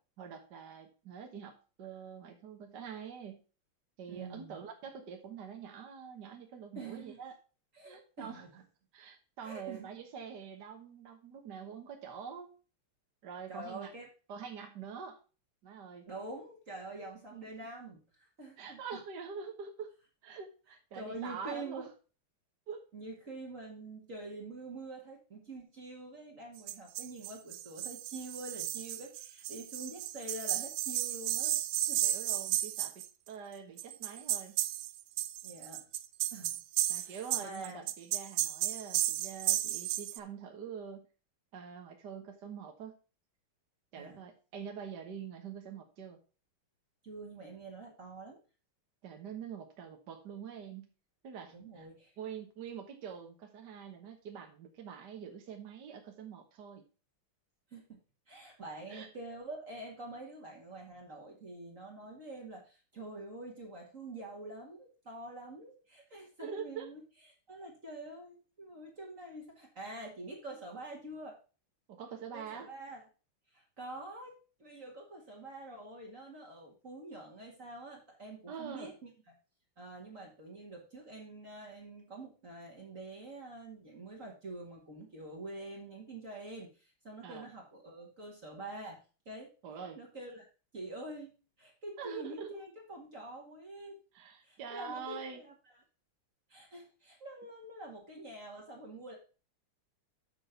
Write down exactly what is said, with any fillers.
hồi đợt là hồi đó chị học ờ, ngoại thương cơ sở hai ấy, thì ấn tượng Ừ. lớp chất của chị cũng là nó nhỏ, nhỏ như cái lỗ mũi vậy đó. xong, xong rồi bãi giữ xe thì đông đông lúc nào cũng không có chỗ, rồi còn Trời hay ơi ngập, cái còn hay ngập nữa, má ơi. đúng, trời ơi dòng sông đê năm. Trời đi Trời nhiều sợ lắm khi luôn. mà nhiều khi mà trời mưa mưa thấy cũng chiêu chiêu, cái đang ngồi học cái nhìn qua cửa sổ thấy chiêu ơi là chiêu, cái đi xuống dắt xe ra là hết chiêu luôn á. Xỉu luôn, chỉ sợ bị ờ, bị chết máy thôi. Dạ. Mà kiểu hồi hồi đợt Mà chị ra Hà Nội á, chị ra chị đi thăm thử ờ, ngoại thương cơ sở một á. Trời đất dạ, ơi, em đã bao giờ đi ngoại thương cơ sở một chưa? chưa nhưng mà em nghe nói là to lắm. Trời, nó nó là một trời một vực luôn á em. Tức là Đúng rồi. nguyên nguyên một cái trường cơ sở hai là nó chỉ bằng được cái bãi giữ xe máy ở cơ sở một thôi. Bạn em kêu á, em, em có mấy đứa bạn ở ngoài Hà Nội thì nó nói với em là trời ơi trường ngoại thương giàu lắm, to lắm. Xong em mới nói là trời ơi, ở trong này sao? À chị biết cơ sở ba chưa? Ủa có cơ sở ba Cơ sở á? ba có, bây giờ có cơ sở ba rồi, nó nó ở Phú Nhuận hay sao á, em cũng không biết, Ờ, nhưng mà à, nhưng mà tự nhiên đợt trước em à, em có một à, em bé à, dạng mới vào trường mà cũng kiểu ở quê em nhắn tin cho em, xong nó kêu nó à, học ở cơ sở ba, cái trời ơi, nó kêu là chị ơi cái trường y chang cái phòng trọ của em, trời là một cái ơi, nhà, nó, nó, nó là một cái nhà mà xong rồi mua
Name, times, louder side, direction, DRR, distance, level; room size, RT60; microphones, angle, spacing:
voice 1, 0.2-3.4 4.0-7.3 7.8-8.5 8.9-12.5 13.2-13.9 14.3-15.2 15.6-16.0 18.6-19.9 20.2-21.9 22.7-22.8 32.0-34.6 36.9-41.1 41.5-43.0 43.9-46.2 49.0-50.9 51.2-51.9 52.2-56.8 58.4-58.5 58.9-59.1 66.4-66.9 71.9-72.7 78.5-78.9 87.2-87.5 89.6-90.0 92.0-92.6 94.1-95.4, right 7 dB, 55° right, 3 dB, 1.7 m, -45 dB
voice 2, 4.1-4.6 6.8-7.2 7.7-8.6 9.4-9.9 13.5-14.1 16.1-19.0 21.0-21.9 22.9-31.6 31.9-32.0 35.4-35.8 36.3-36.6 36.9-37.8 44.0-44.2 47.0-48.4 51.5-52.1 57.7-58.0 58.3-67.0 67.5-71.4 72.3-73.0 73.5-79.1 79.8-89.0 89.3-89.5 90.0-90.5 90.7-91.3 91.6-94.0 94.4-95.5 96.5-99.2, right 2 dB, 40° right, -1 dB, 2.1 m, -46 dB
sound 1, 26.7-33.1 33.8-40.2, right 13 dB, 75° right, 1.0 m, -33 dB
6.7 x 6.2 x 5.7 m, 0.35 s
omnidirectional pair, 2.3 m